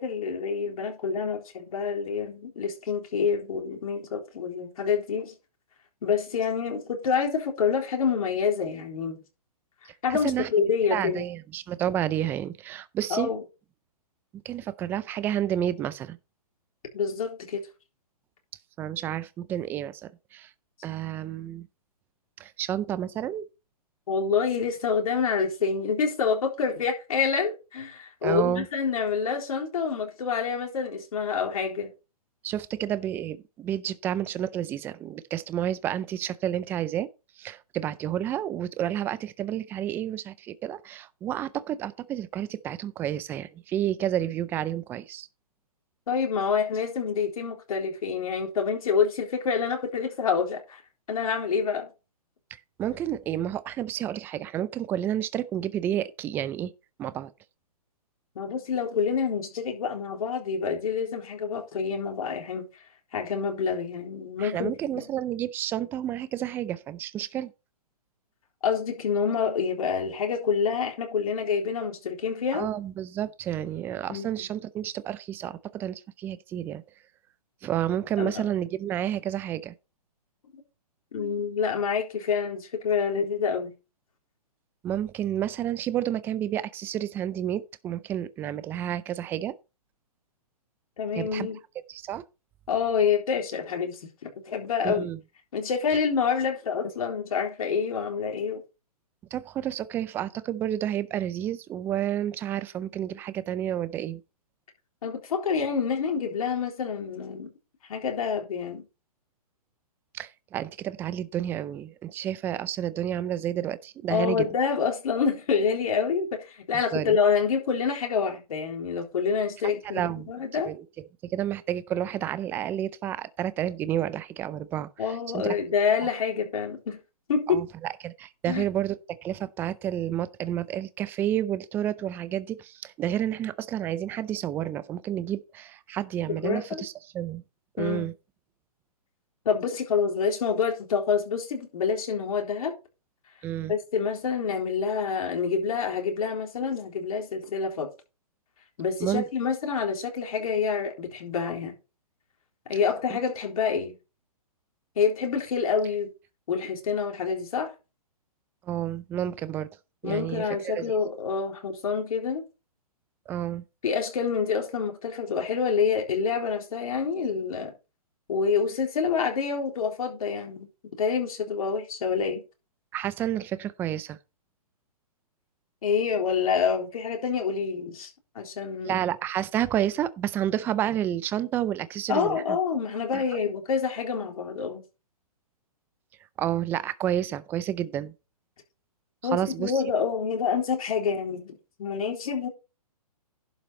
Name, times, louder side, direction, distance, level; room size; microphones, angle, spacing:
voice 1, 0.0-5.3 6.0-9.2 10.0-11.2 13.1-13.4 16.9-17.6 24.1-31.9 46.1-50.8 51.1-51.9 52.9-53.0 58.4-62.6 63.1-65.1 68.6-72.7 74.1-74.3 78.2-78.4 81.1-83.7 91.0-91.6 92.7-95.1 95.5-98.6 105.0-107.5 107.9-108.8 114.1-120.7 125.0-127.0 127.3-127.6 128.5-128.7 136.3-136.9 137.8-138.1 139.5-142.7 143.7-147.9 148.8-151.7 152.7-154.0 155.0-156.1 156.5-157.7 160.0-162.4 163.8-167.7 168.3-170.7 171.0-172.4 175.8-178.1 178.4-179.0 182.1-184.8 189.2-192.5, left 6 dB, 60° left, 3.8 m, -27 dB
voice 2, 10.1-10.5 10.9-13.3 14.3-16.2 18.8-20.5 20.8-21.7 22.4-23.4 28.2-28.7 32.4-37.1 37.4-45.3 52.5-56.7 57.0-57.3 64.4-67.5 72.5-76.8 77.6-79.7 84.8-89.5 91.1-91.5 91.9-92.2 94.8-95.2 99.3-104.2 110.1-114.5 116.9-117.2 119.8-120.8 121.2-125.6 127.5-127.7 128.0-129.0 129.2-137.4 137.8-138.1 143.4-143.7 149.0-149.2 153.1-153.2 158.7-159.7 160.0-160.9 163.3-163.6 172.9-174.2 178.8-182.6 183.1-183.2 186.4-188.1 189.3-189.8, right 11 dB, 10° right, 0.4 m, -30 dB
11.5 x 5.9 x 4.3 m
hypercardioid pair, 145°, 20 cm